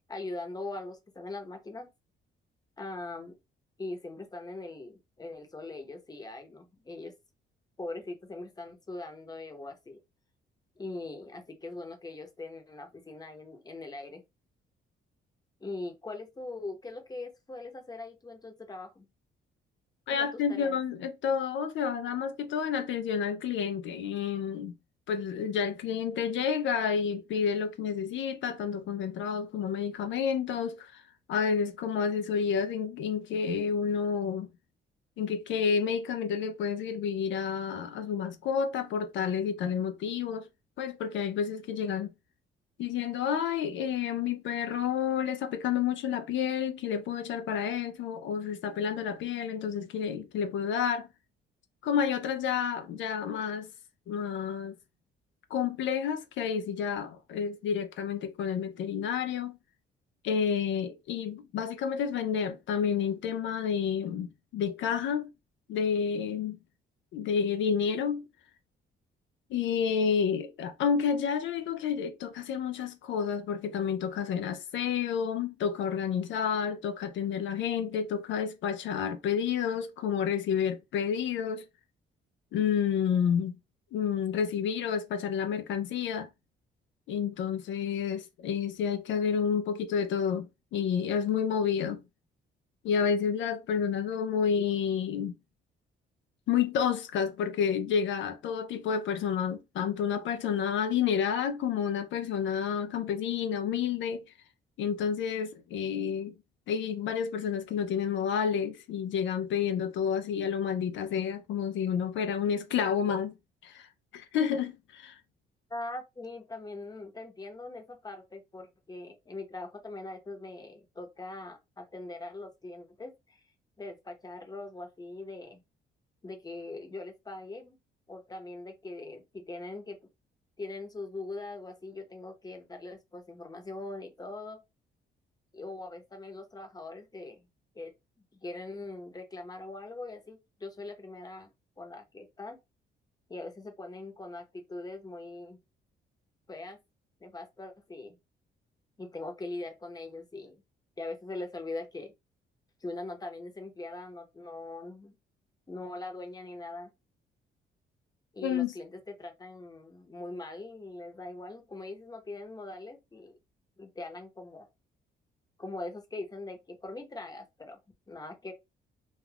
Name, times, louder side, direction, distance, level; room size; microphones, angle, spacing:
voice 1, 0.1-1.9 2.8-3.4 3.8-7.1 7.8-10.0 10.8-14.2 15.6-19.1 20.1-20.8 115.7-123.5 123.8-125.6 126.2-127.8 128.1-130.1 130.6-134.6 135.5-137.5 137.7-137.9 138.4-142.6 143.3-145.6 146.5-146.8 147.2-148.2 149.0-150.6 151.0-152.1 152.8-155.2 155.7-156.9 158.3-163.4 163.8-164.7 165.6-167.8 168.1-168.5, left 2 dB, 20° left, 0.8 m, -41 dB
voice 2, 20.1-24.7 25.1-34.5 35.2-40.5 40.8-42.1 42.8-51.1 51.8-53.7 54.1-54.7 55.5-59.6 60.2-65.3 65.7-66.6 67.1-68.3 69.5-81.6 82.5-83.6 83.9-86.3 87.1-92.0 92.8-95.3 96.5-104.3 104.8-106.3 106.7-113.3 113.6-115.2 158.4-158.7, left 7 dB, 70° left, 0.4 m, -30 dB
2.3 x 2.3 x 3.3 m
cardioid pair, 90°, 20 cm